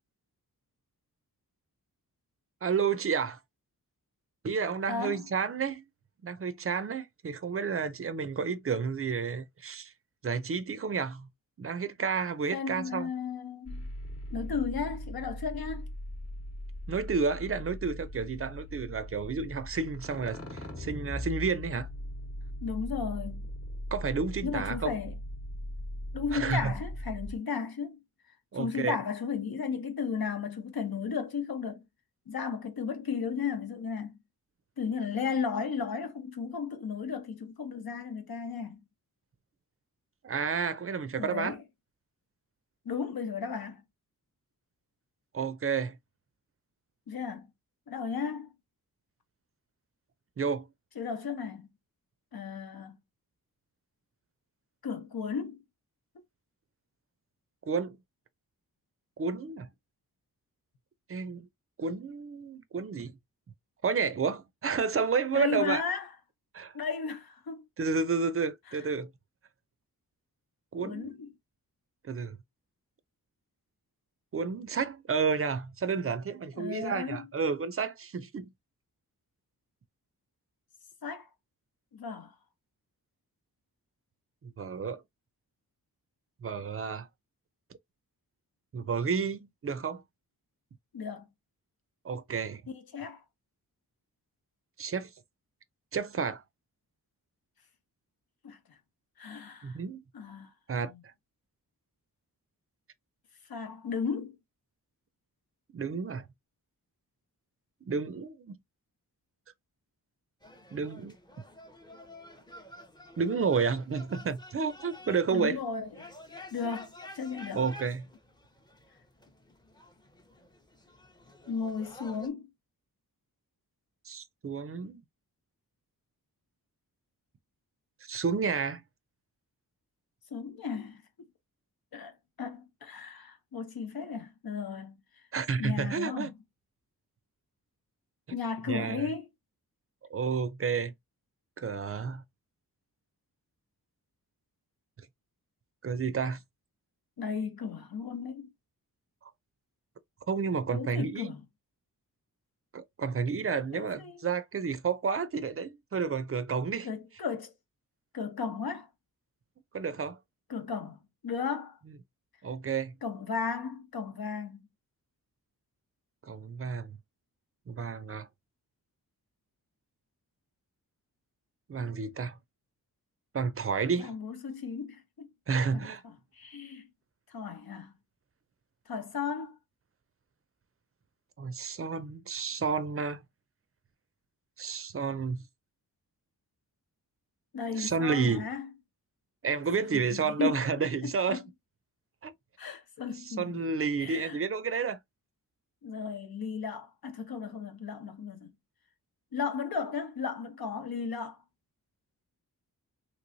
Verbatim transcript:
Alo chị à, ý là ông đang hơi Ờ, chán đấy, đang hơi chán đấy, thì không biết là chị em mình có ý tưởng gì để giải trí tí không nhỉ? Đang hết ca, vừa hết ca em xong. ờ, nối từ nhá, chị bắt đầu trước nhá. Nối từ á, ý là nối từ theo kiểu gì ta? Nối từ là kiểu ví dụ như học sinh xong rồi là sinh sinh viên đấy hả? Đúng rồi, Có phải đúng chính nhưng mà tả chú không? phải đúng chính tả chứ, phải đúng chính tả chứ. Chú Ok, chính tả và chú phải nghĩ ra những cái từ nào mà chú có thể nối được chứ không được ra một cái từ bất kỳ đâu nha. Ví dụ như là từ như là le lói, lói là không chú không tự nối được thì chú không được ra cho người ta nha. à có nghĩa là mình phải có đáp án. Đấy, đúng, bây giờ đáp án. Ok, Được chưa? Bắt đầu nhá. vô. Chị bắt đầu trước này. Ờ, cửa cuốn. Cuốn, cuốn à? Em cuốn, cuốn gì? Khó nhỉ? Ủa? Sao mới mới bắt Đây đầu mà? mà, đây mà. Từ từ từ từ từ từ từ. Cuốn, Cuốn. từ từ. Cuốn sách ờ nhờ, sao đơn giản thế mình Ờ, không nghĩ ra nhỉ? ờ Cuốn sách. sách vở. Vở, vở là vở ghi được không? Được. Ok. Ghi chép. Chép, chép phạt. Ừ hứ. À, Phạt, phạt đứng. đứng à? Đứng, đứng, đứng ngồi à? Có được không Đứng vậy? ngồi. Được, chấp nhận được. Ok. Ngồi xuống. Xuống, xuống nhà. Xuống nhà. À, bố trí phép à? Được rồi. Nhà đúng không? Nhà cửa Nhà. đi. Ok. Cửa, cửa gì ta? Đầy cửa luôn đấy. Không, nhưng mà còn Thiếu phải gì nghĩ, cửa. còn phải nghĩ là nếu Thiếu mà gì. ra cái gì khó quá thì lại đấy thôi, được rồi, cửa cống đi. Cửa, cửa, cửa cổng á. Có được không? Cửa cổng. Được. Ừ. Ok. Cổng vàng. Cổng vàng. Cổng vàng, vàng à? Vàng gì ta? Vàng thỏi đi. Vàng bốn số chín. Vàng thỏi. Thỏi à? Thỏi son. Thỏi son, son à? Son, Đầy son son lì. mà. Em có biết gì về son đâu mà đẩy son. Son lì. Son lì đi, em chỉ biết mỗi cái đấy thôi. Rồi lì lợm. À thôi không được, không được, lợm là không được rồi. Lợm vẫn được nhá, lợm vẫn có, lì lợm.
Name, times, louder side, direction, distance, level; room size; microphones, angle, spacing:
voice 1, 2.6-3.4 4.4-5.8 6.2-9.9 10.2-11.3 11.6-13.1 16.9-21.9 23.9-24.9 26.3-26.7 28.5-29.0 40.2-41.6 45.3-46.0 50.4-50.7 57.7-58.0 59.2-59.7 61.1-61.5 61.8-63.1 63.8-65.8 66.5-66.7 67.8-69.1 70.7-71.1 72.0-72.4 74.3-78.5 84.4-85.0 86.4-87.1 88.7-90.0 92.0-92.6 94.8-95.1 95.9-96.4 99.6-100.0 100.7-100.9 105.7-106.3 107.8-108.6 110.7-111.1 113.2-115.6 117.5-118.0 124.1-125.0 128.1-128.8 135.3-136.3 138.7-139.1 140.1-140.9 141.6-142.2 145.8-146.4 150.3-151.3 152.7-156.9 159.7-160.2 162.4-162.9 166.2-167.0 167.7-168.3 171.7-172.4 173.3-174.1 175.5-176.0 181.4-183.2 184.6-185.4 187.8-188.5 189.4-191.4 192.2-192.3 193.3-195.0, right 5 dB, 40° right, 0.5 m, -31 dB
voice 2, 4.9-5.3 12.5-13.9 14.3-15.9 22.6-23.5 24.4-25.1 26.1-28.0 28.5-31.8 32.3-34.1 34.8-38.8 41.2-41.6 42.8-43.8 47.1-47.5 47.9-48.5 51.0-51.7 52.3-53.0 54.8-55.6 65.3-66.1 66.7-67.7 68.7-68.8 70.8-71.3 76.5-77.3 81.0-81.3 81.9-82.3 90.9-91.3 92.7-93.2 98.4-98.6 99.2-99.8 100.1-100.5 100.8-101.0 103.5-104.4 115.3-116.1 116.5-117.7 121.5-122.5 130.3-131.0 131.9-132.1 132.4-135.0 135.6-136.4 138.3-139.3 147.2-148.5 150.7-151.4 153.7-154.2 156.8-157.5 158.1-158.9 160.5-161.8 163.0-164.6 174.0-175.3 175.7-176.9 177.3-178.0 178.9-179.6 187.5-188.7 189.9-190.6 191.0-191.4 192.6-193.6 194.0-194.4 195.8-198.5 199.3-201.4, left 6 dB, 75° left, 0.9 m, -35 dB
sound 1, 13.7-27.4, left 1 dB, 40° left, 1.0 m, -39 dB
sound 2, 110.4-122.3, left 1 dB, 10° left, 0.6 m, -51 dB
3.0 x 3.0 x 2.6 m
wide cardioid pair, 95°, 37 cm